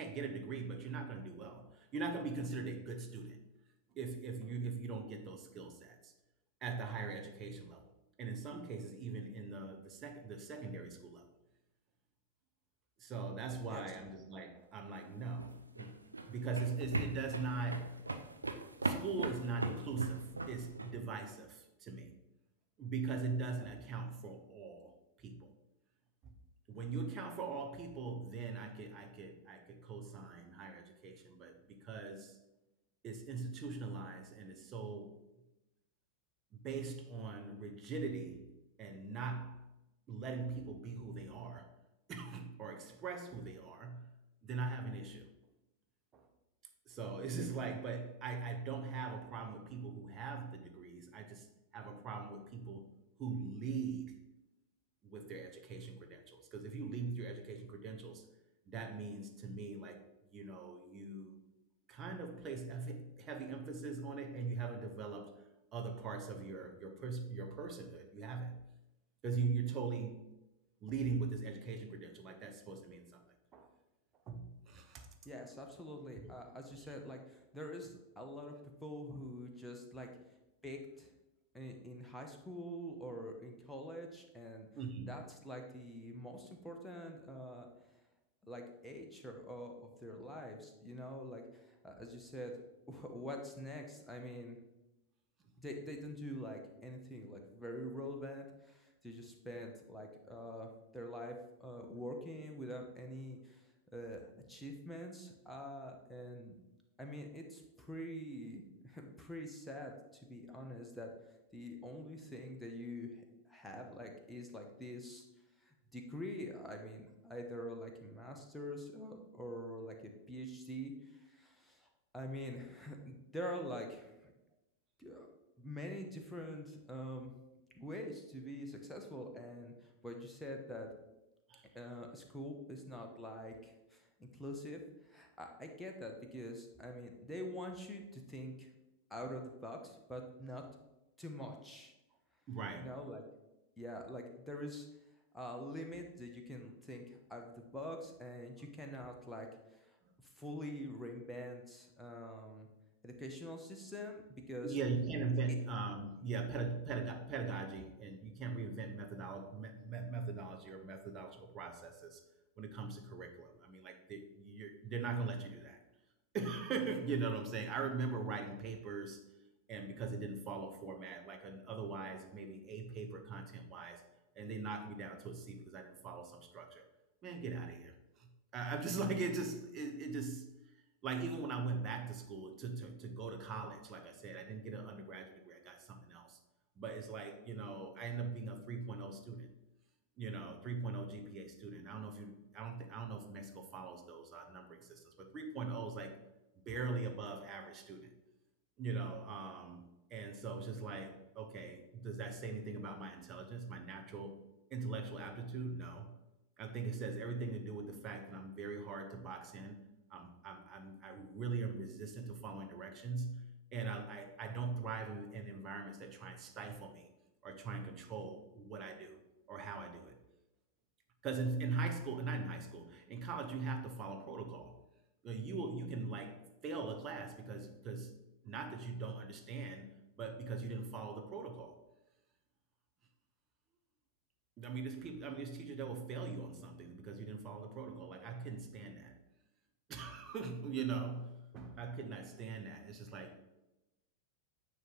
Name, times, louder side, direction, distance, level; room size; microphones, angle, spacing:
voice 1, 0.0-3.5 3.9-6.1 6.6-7.9 8.2-11.3 13.0-18.1 18.8-22.1 22.8-25.5 26.7-32.4 33.0-35.2 36.5-39.7 40.1-41.7 42.1-45.3 46.1-46.3 46.9-51.5 51.7-52.9 53.2-54.2 55.0-58.3 58.7-60.1 60.3-61.4 61.9-68.7 69.2-70.2 70.8-73.2 73.5-73.7 74.3-75.1 76.2-76.3 76.7-76.9 79.1-79.2 84.7-85.3 131.5-131.7 142.5-142.9 154.6-162.2 162.6-165.8 166.3-169.2 169.7-174.1 174.3-176.9 177.2-180.6 181.0-186.4 186.8-189.6 190.2-196.2 196.7-198.1 198.8-204.4 204.7-206.2 206.6-209.8 210.1-217.1 217.4-219.2 219.5-220.2 221.2-224.8 225.2-228.2 228.4-231.8 234.6-239.2 239.9-243.4, right 4 dB, 30° right, 0.8 m, -42 dB
sound 1, 15.2-20.9, right 3 dB, 80° right, 0.4 m, -39 dB
voice 2, 75.2-80.1 80.6-81.1 81.5-84.7 85.1-87.7 88.4-92.5 92.9-94.6 95.6-103.6 103.9-104.2 104.5-106.5 107.0-111.1 111.5-115.2 115.6-121.9 122.1-124.3 125.0-125.3 125.6-127.3 127.7-129.7 130.0-130.9 131.7-138.7 139.1-140.6 141.2-141.9 142.8-143.2 143.8-144.9 145.3-149.5 149.7-149.9 150.2-152.7 153.0-154.8, equal, 5° left, 1.1 m, -46 dB
9.1 x 3.2 x 3.8 m
figure-of-eight pair, 90°, 0 cm